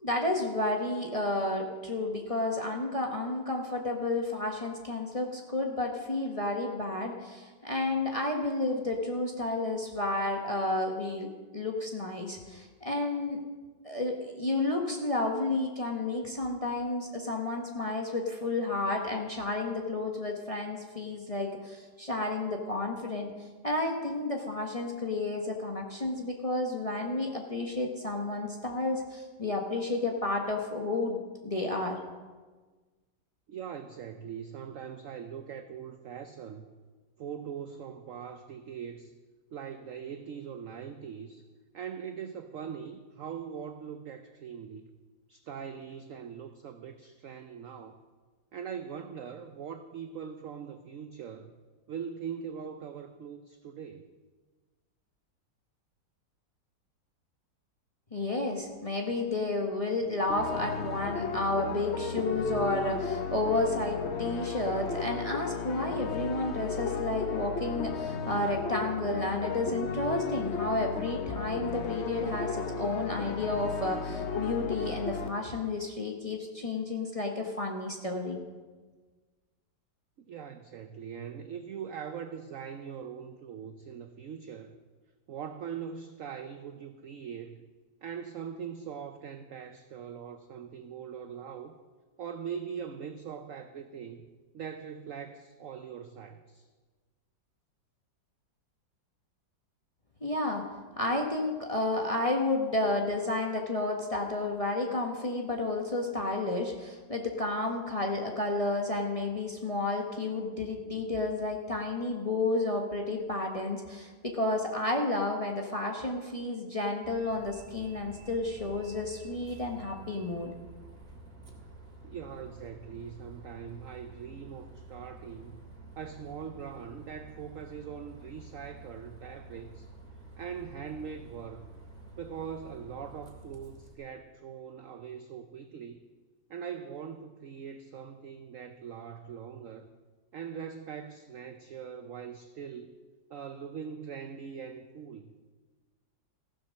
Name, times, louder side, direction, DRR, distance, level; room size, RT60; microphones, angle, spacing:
voice 1, 0.0-13.4 13.8-23.3 23.6-32.0 58.1-78.4 100.2-100.6 101.0-120.5, left 2 dB, 25° left, 1 dB, 0.8 m, -31 dB
voice 2, 33.5-36.7 37.2-39.1 39.5-41.4 41.7-44.9 45.3-48.0 48.5-51.5 51.9-54.1 80.2-84.8 85.3-87.6 88.0-91.7 92.2-94.3 94.5-96.7 122.0-125.6 126.0-129.9 130.4-131.7 132.2-136.0 136.5-139.9 140.3-143.0 143.3-145.3, right 7 dB, 70° right, 8 dB, 0.7 m, -41 dB
sound 1, 60.3-75.3, left 5 dB, 60° left, 0.7 m, -34 dB
Bus, 117.0-133.9, right 3 dB, 30° right, 1.8 m, -50 dB
15.0 x 7.2 x 6.4 m, 1.4 s
omnidirectional pair, 2.0 m